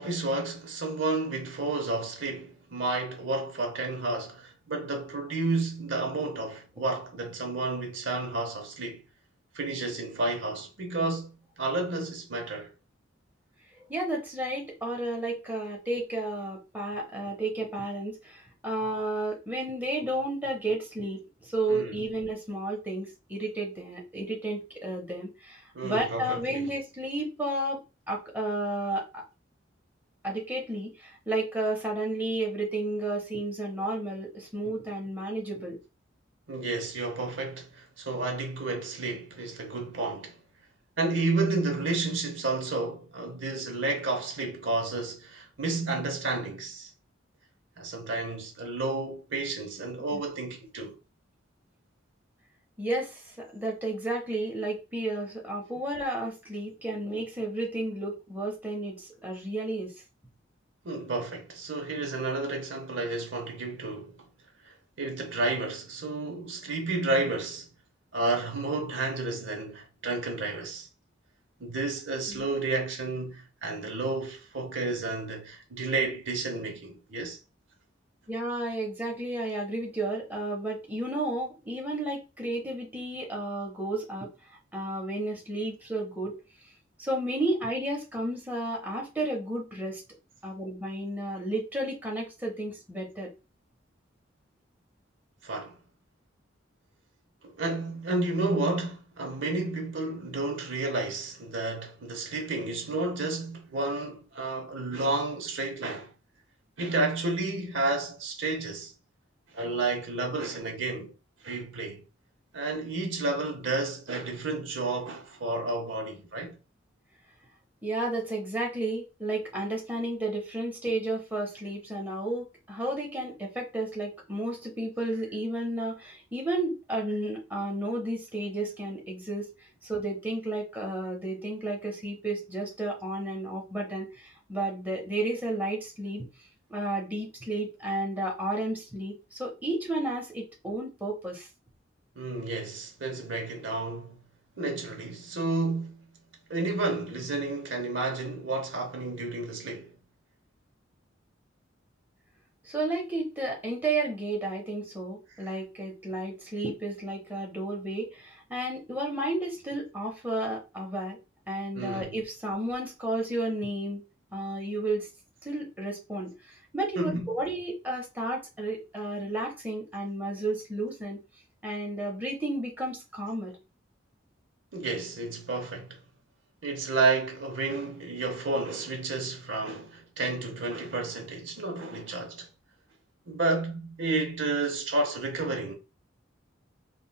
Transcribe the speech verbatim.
office works, someone with four hours of sleep might work for ten hours, but they produce the amount of work that someone with seven hours of sleep finishes in five hours because alertness is matter. Yeah, that's right. Or uh, like uh, take uh, pa- uh, take a parents uh, when they don't uh, get sleep. So Mm. even uh, small things irritate them, irritate uh, them. Mm, But how uh, I when feel. they sleep uh, ac- uh, adequately, like uh, suddenly everything uh, seems uh, normal, smooth, and manageable. Yes, you're perfect. So adequate sleep is the good point. And even in the relationships also, uh, this lack of sleep causes misunderstandings, uh, sometimes a low patience and overthinking too. Yes, that exactly like peers. Uh, poor uh, sleep can makes everything look worse than it's uh, really is. Hmm, perfect. So here is another example I just want to give to with the drivers. So sleepy drivers are more dangerous than drunken drivers. This uh, slow reaction and the low focus and delayed decision making. Yes. Yeah, exactly. I agree with you. Uh, but you know, even like creativity uh, goes up uh, when you sleep so good. So many ideas comes uh, after a good rest. Our mind uh, literally connects the things better. Fun. And and you know what? Uh, many people don't realize that the sleeping is not just one uh, long straight line. It actually has stages, uh, like levels in a game we play, and each level does a different job for our body, right? Yeah, that's exactly like understanding the different stage of uh, sleeps and how how they can affect us. Like most people even uh, even uh, n- uh, know these stages can exist, so they think like uh, they think like a sleep is just a on and off button, but the, there is a light sleep, uh, deep sleep, and uh, R E M sleep. So each one has its own purpose. Mm, yes, let's break it down naturally. So anyone listening can imagine what's happening during the sleep. So like it the entire gate, I think so. Like it light sleep is like a doorway, and your mind is still off uh, aware. And uh, if Mm. someone calls your name, uh, you will still respond. But your body uh, starts re- uh, relaxing and muscles loosen, and uh, breathing becomes calmer. Yes, it's perfect. It's like when your phone switches from ten to twenty percentage, not fully charged, but it uh, starts recovering.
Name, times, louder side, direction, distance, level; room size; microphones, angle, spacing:
voice 1, 0.0-9.0 9.5-12.7 21.7-22.0 25.7-26.7 36.5-40.4 41.0-46.9 47.8-51.0 60.8-64.2 65.0-67.7 68.1-70.9 71.6-77.4 95.4-95.8 97.4-106.1 106.8-108.9 109.5-111.1 111.4-112.0 112.5-116.6 142.2-144.2 144.6-146.1 146.5-149.9 161.7-162.2 167.0-167.3 174.7-176.0 176.6-182.5 183.3-185.7, right 2 dB, 75° right, 0.8 m, -31 dB
voice 2, 13.9-29.2 30.2-35.8 50.1-50.2 52.8-59.9 72.3-72.4 78.3-86.3 87.0-90.0 90.4-93.3 117.8-129.5 129.8-136.3 136.7-141.5 152.6-161.2 161.5-164.0 164.3-165.1 165.4-171.2 171.6-173.5, right 1 dB, 10° right, 0.8 m, -32 dB
3.6 x 2.3 x 2.2 m
head